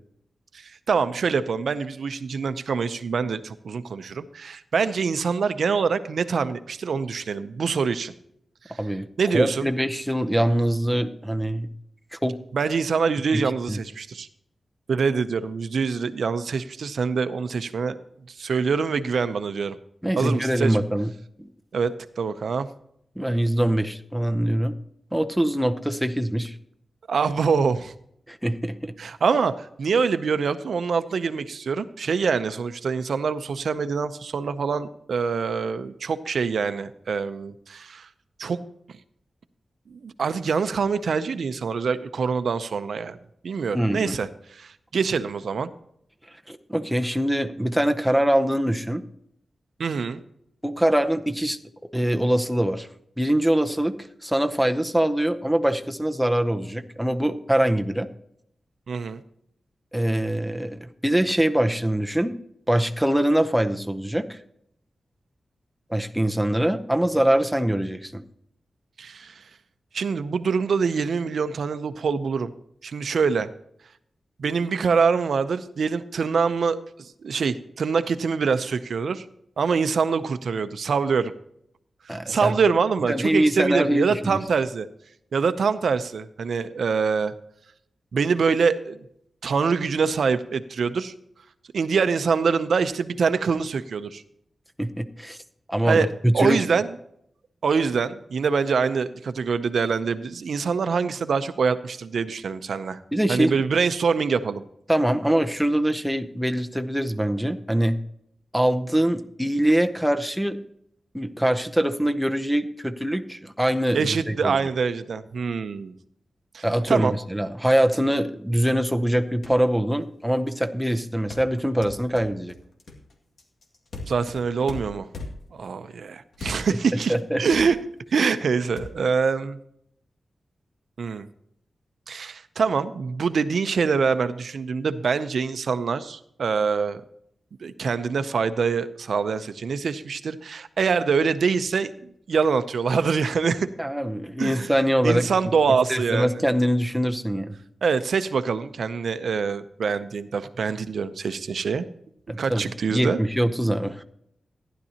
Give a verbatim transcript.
Tamam, şöyle yapalım. Bence biz bu işin içinden çıkamayız çünkü ben de çok uzun konuşurum. Bence insanlar genel olarak ne tahmin etmiştir onu düşünelim bu soru için. Abi Ne komple diyorsun? beş yıl yalnızlığı hani çok Bence insanlar yüzde yüz yalnızlığı riskli. seçmiştir. Ve reddediyorum. yüzde yüz yalnızlığı seçmiştir. Sen de onu seçmene söylüyorum ve güven bana diyorum. Neyse Hazır mısın? görelim Seç. bakalım. Evet, tıkla bakalım. Ben yüzde on beş falan diyorum. otuz nokta sekizmiş. Abo. Ama niye öyle bir yorum yaptım? Onun altına girmek istiyorum. Şey yani sonuçta insanlar bu sosyal medyadan sonra falan e, çok şey yani e, çok artık yalnız kalmayı tercih ediyor insanlar özellikle koronadan sonra yani. Bilmiyorum. Hmm. Neyse. Geçelim o zaman. Okey, şimdi bir tane karar aldığını düşün. Hı hı. Bu kararın iki e, olasılığı var. Birinci olasılık sana fayda sağlıyor ama başkasına zarar olacak. Ama bu herhangi biri. Hı hı. Ee, bir de şey başlığını düşün. Başkalarına faydası olacak. Başka insanlara ama zararı sen göreceksin. Şimdi bu durumda da yirmi milyon tane loophole bulurum. Şimdi şöyle. Benim bir kararım vardır. Diyelim tırnağımı şey tırnak etimi biraz söküyordur. Ama insanlığı kurtarıyordur. Sallıyorum. Ha, sen, Sallıyorum, anladın mı? sen Çok en iyi eksebilirim. Ya senaryoyu da tam düşünmüşsün. tersi. Ya da tam tersi. Hani e, beni böyle tanrı gücüne sahip ettiriyordur. Diğer insanların da işte bir tane kılını söküyordur. Ama Hani bak o kötülük. yüzden o yüzden yine bence aynı kategoride değerlendirebiliriz. İnsanlar hangisine daha çok oy atmıştır diye düşünelim seninle. Bir de Hani şey böyle brainstorming yapalım. tamam ama şurada da şey belirtebiliriz bence. Hani aldığın iyiliğe karşı karşı tarafında göreceği kötülük aynı Eşit düzeyde de aynı olacak. derecede. Hmm. Ya atıyorum Tamam. mesela hayatını düzene sokacak bir para buldun ama bir ta- birisi de mesela bütün parasını kaybedecek. Zaten öyle olmuyor mu? Oh yeah. Neyse. eee, hmm. Tamam. Bu dediğin şeyle beraber düşündüğümde bence insanlar eee, kendine faydayı sağlayan seçeneği seçmiştir. Eğer de öyle değilse yalan atıyorlardır yani. Ya abi, insani olarak İnsan ister doğası istemez yani. kendini düşünürsün yani. Evet, seç bakalım kendini eee beğendiğin, tabii beğendiğin diyorum seçtiğin şeyi. E, Kaç tabii çıktı yüzde? yetmişe otuz abi.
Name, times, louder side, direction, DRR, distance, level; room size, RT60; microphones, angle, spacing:
voice 1, 0.5-8.1 9.2-9.7 12.5-14.3 14.9-18.0 18.3-19.8 20.2-20.8 21.7-22.7 27.1-27.9 29.0-38.1 38.4-38.6 39.9-43.2 43.4-45.7 49.8-50.2 58.9-59.2 69.0-69.4 69.9-72.5 72.8-73.5 74.4-79.2 79.6-81.3 82.1-84.9 85.3-87.3 88.1-89.0 89.4-91.1 91.7-94.2 95.8-96.1 96.3-96.9 97.6-103.0 103.3-104.6 113.9-115.9 116.5-117.2 124.1-125.1 125.5-127.8 128.1-129.6 131.0-131.3 132.1-137.0 137.6-143.7 144.4-144.7 145.0-146.3 147.8-151.8 152.4-153.2, right 5 dB, 75° right, 12 dB, 0.6 m, -25 dB
voice 2, 8.8-11.7 12.1-12.4 13.3-13.8 20.0-21.1 21.4-21.5 23.2-24.8 25.1-26.5 28.3-28.9 43.7-44.2 46.5-49.0 50.6-51.6 51.9-52.9 53.2-58.1 59.9-62.3 62.7-64.4 65.9-68.2 82.1-82.5 83.1-84.4 94.8-95.4 95.7-96.6 103.1-103.5 104.9-108.0 108.5-110.6 111.1-114.6 116.6-122.5 126.5-126.6 127.1-127.4 143.8-145.3 145.9-147.6 152.3-154.0, right 1 dB, 5° right, 5 dB, 0.7 m, -23 dB
sound 1, 119.1-119.2 119.4-119.7 121.3-125.6 126.3-126.8 127.1-127.2 127.5-128.1 128.8-128.9, left 3 dB, 80° left, 2.1 m, -38 dB
15.0 x 11.0 x 2.9 m, 0.72 s
wide cardioid pair, 135°, 0 cm